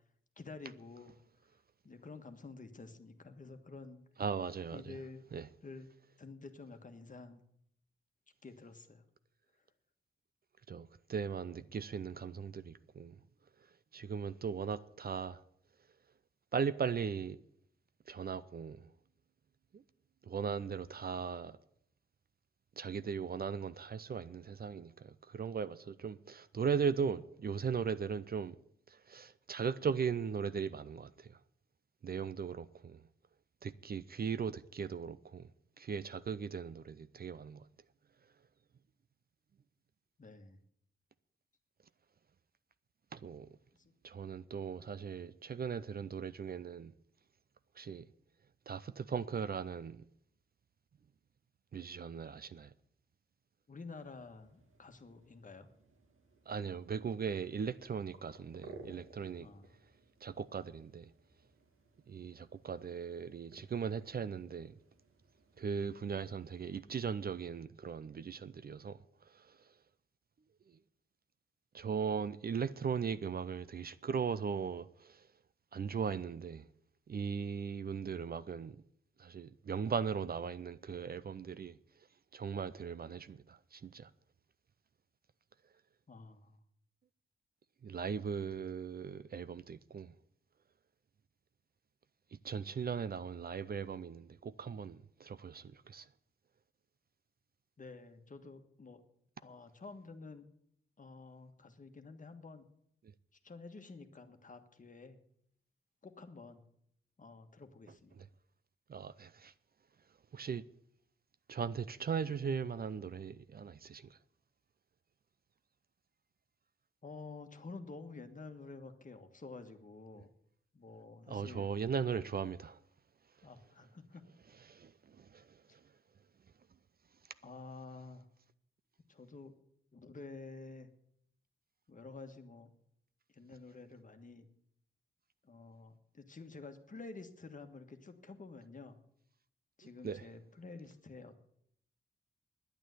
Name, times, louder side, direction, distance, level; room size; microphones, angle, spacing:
voice 1, 0.4-1.1 1.8-4.0 4.7-5.2 5.6-5.9 6.2-7.4 8.4-9.0 40.2-40.6 43.7-43.9 53.7-55.7 59.4-59.7 86.1-86.6 97.8-99.0 99.4-100.4 101.0-102.7 103.4-105.2 106.0-106.6 107.2-108.1 117.0-120.3 120.7-121.7 123.4-124.2 127.4-128.3 129.1-129.5 129.9-130.9 131.9-132.7 133.3-134.4 135.4-139.0 139.8-141.4, left 3 dB, 40° left, 1.5 m, -50 dB
voice 2, 4.2-4.9 5.3-5.5 10.7-13.2 13.9-15.4 16.5-17.4 18.1-18.9 19.7-19.8 20.2-21.6 22.8-28.6 28.9-31.4 32.0-33.0 33.6-35.5 35.8-37.6 43.1-43.5 44.0-46.9 47.8-48.1 48.7-50.0 51.7-52.7 56.5-59.5 60.2-61.1 62.1-64.7 65.6-69.0 69.3-69.6 71.7-75.3 75.7-76.7 77.1-78.8 79.2-81.8 82.3-84.1 87.8-90.1 92.3-96.1 108.2-108.3 108.9-109.5 110.3-110.6 111.5-114.2 121.3-122.8 124.7-125.6 140.0-140.2, right 6 dB, 45° right, 0.5 m, -38 dB
sound 1, 53.9-66.8, right 3 dB, 75° right, 2.3 m, -59 dB
10.5 x 9.1 x 9.4 m
wide cardioid pair, 100°, 21 cm